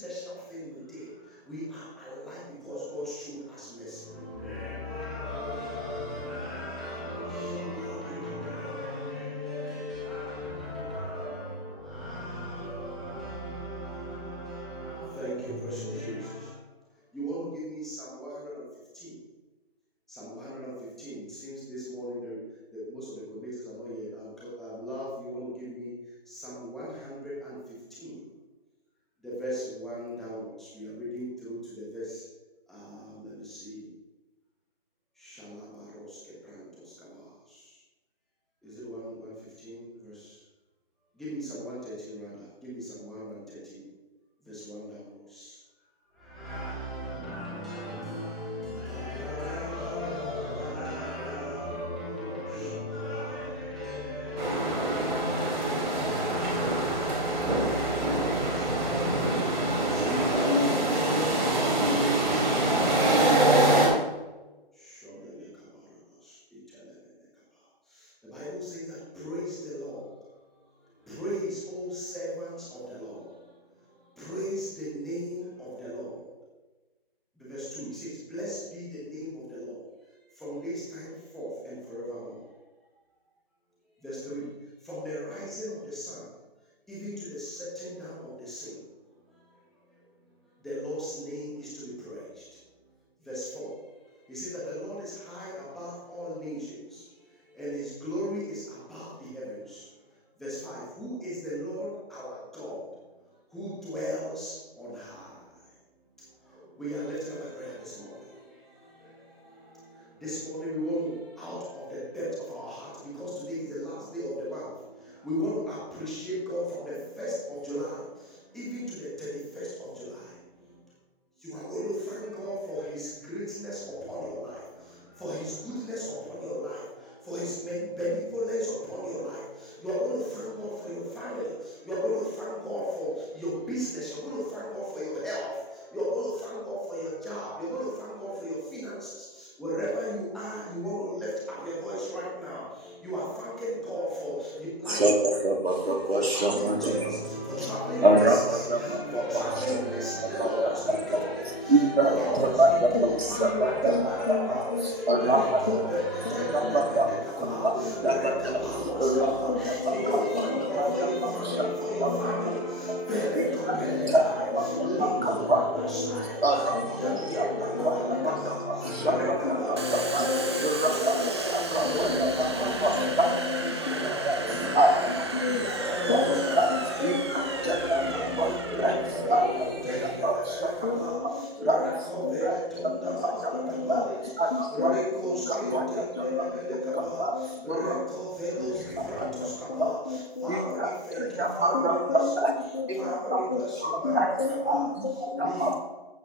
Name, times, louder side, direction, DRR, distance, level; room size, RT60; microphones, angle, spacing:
voice 1, 2.6-3.4 3.8-3.9 4.2-11.5 11.9-16.3 17.1-18.3 20.3-20.7 21.0-21.2 21.4-22.4 23.4-23.5 23.8-24.0 24.6-25.9 26.4-27.1 27.4-27.5 28.0-28.1 29.4-29.5 29.8-30.4 30.8-31.6 31.9-32.0 33.6-33.7 38.8-39.1 41.3-41.8 42.1-42.3 42.6-42.8 43.1-43.2 44.7-44.8 46.4-55.9 56.3-59.5 60.0-60.6 68.3-68.8 69.2-70.0 71.1-72.5 73.0-73.1 74.2-75.4 75.8-76.0 77.5-77.9 78.3-78.8 79.1-79.3 79.6-79.7 80.4-81.1 81.3-82.2 84.3-84.4 84.9-86.1 87.0-87.1 87.4-87.9 88.5-88.6 90.6-91.5 92.1-92.2 93.4-93.7 94.3-94.9 95.3-95.5 95.8-96.6 97.6-98.4 98.9-99.0 100.6-101.9 102.1-102.2 102.5-102.7 103.5-104.5 104.8-104.9 106.8-107.1 107.6-107.7 110.2-111.1 111.4-111.6 112.1-112.2 112.5-112.9 113.2-114.6 115.2-116.6 117.2-117.3 117.7-117.9 118.5-119.3 119.6-119.7 121.5-123.7 124.1-124.5 125.2-126.0 126.4-126.7 127.3-129.4 129.8-131.4 131.9-133.1 133.4-135.5 135.9-139.0 139.6-141.2 141.6-142.6 143.0-144.3 144.8-145.0 146.2-181.2 181.6-184.1 184.7-186.6 187.0-187.2 187.7-188.7 189.0-190.0 190.4-190.8 191.1-191.2 191.5-192.2 193.0-194.9 195.4-195.7, equal, ahead, -9 dB, 1.7 m, -34 dB
sound 1, 54.4-63.9, right 1 dB, 50° right, 3.2 m, -25 dB
voice 2, 144.9-147.2 148.0-149.4 150.4-150.5 151.1-151.2 151.7-152.9 153.4-153.9 154.5-154.6 155.1-155.6 156.5-157.1 157.4-157.7 158.0-158.3 159.0-160.4 161.2-161.3 161.6-161.7 162.0-162.1 163.4-163.7 164.1-164.2 165.0-165.6 166.4-167.0 167.3-169.8 170.1-170.2 170.6-171.2 171.5-173.3 174.2-174.3 174.7-174.9 175.6-175.7 176.1-176.2 176.6-176.7 177.0-178.0 178.4-178.5 178.8-178.9 179.3-179.4 180.2-180.3 180.6-180.7 181.7-181.8 182.4-182.5 183.2-183.3 183.9-184.0 184.4-184.9 185.5-186.1 186.4-186.5 186.9-187.3 187.7-188.0 189.2-189.3 189.8-189.9 190.5-190.9 191.2-192.5 192.9-193.0 193.3-193.4 193.8-194.3 194.7-195.1 195.4-195.7, right 1 dB, 85° right, 3 dB, 2.2 m, -26 dB
voice 3, 153.4-155.3 155.7-155.9 156.2-156.8 157.4-158.0 158.8-161.6 162.1-162.5 163.1-163.5 163.8-164.2 164.5-166.3 166.7-167.2 167.5-168.4 168.8-171.3 171.8-174.0 174.6-174.8 175.0-175.6 176.1-178.5 178.8-180.3 180.8-182.4 182.8-183.2 183.5-184.0 184.5-188.1 188.6-190.8 191.2-191.3 191.7-193.6 194.0-195.7, left 4 dB, 35° left, 2 dB, 0.9 m, -33 dB
Domestic sounds home sounds, 169.8-181.1, right 3 dB, 25° right, 0.7 m, -35 dB
14.5 x 5.5 x 3.8 m, 1.2 s
figure-of-eight pair, 155°, 30 cm